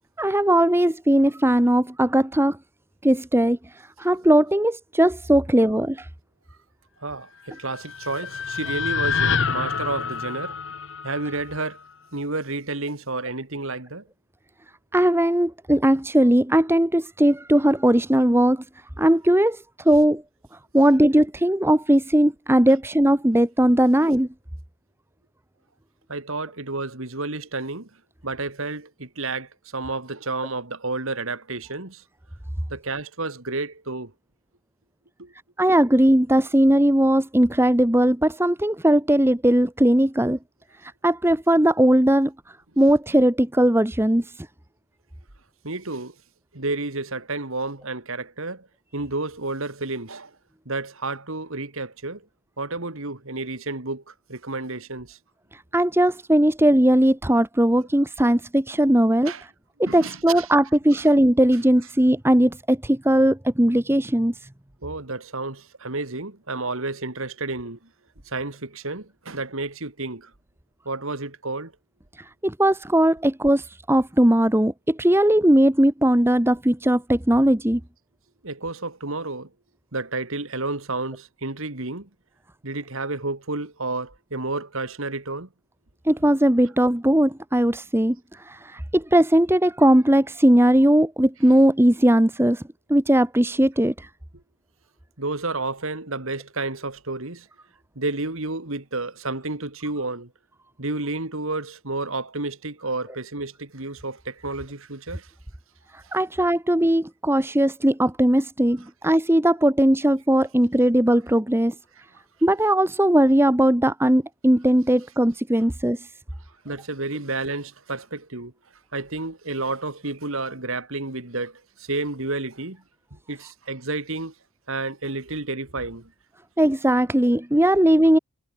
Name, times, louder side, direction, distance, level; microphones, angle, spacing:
voice 1, 0.2-2.6 3.0-6.1 14.9-18.6 19.0-20.2 20.7-24.3 35.6-40.4 40.8-42.3 42.8-44.5 55.5-59.3 59.9-64.5 72.2-77.8 86.0-92.6 92.9-94.1 105.9-111.7 112.4-116.1 126.6-128.2, right 1 dB, 10° right, 1.0 m, -19 dB
voice 2, 7.0-10.6 11.0-11.8 12.1-14.0 22.7-22.8 26.1-27.9 28.2-32.0 32.7-34.1 35.2-35.3 45.6-46.1 46.5-48.7 48.9-50.3 50.7-52.2 52.6-55.2 58.2-58.3 59.2-59.4 59.9-60.5 60.9-61.0 64.8-67.8 68.3-70.3 70.9-71.7 78.4-79.5 79.9-82.1 82.6-85.5 95.2-97.5 98.0-100.3 100.8-105.3 116.6-118.5 118.9-122.8 123.3-124.3 124.7-126.1, right 3 dB, 65° right, 2.5 m, -31 dB
sound 1, 7.5-11.8, left 6 dB, 60° left, 1.4 m, -27 dB
head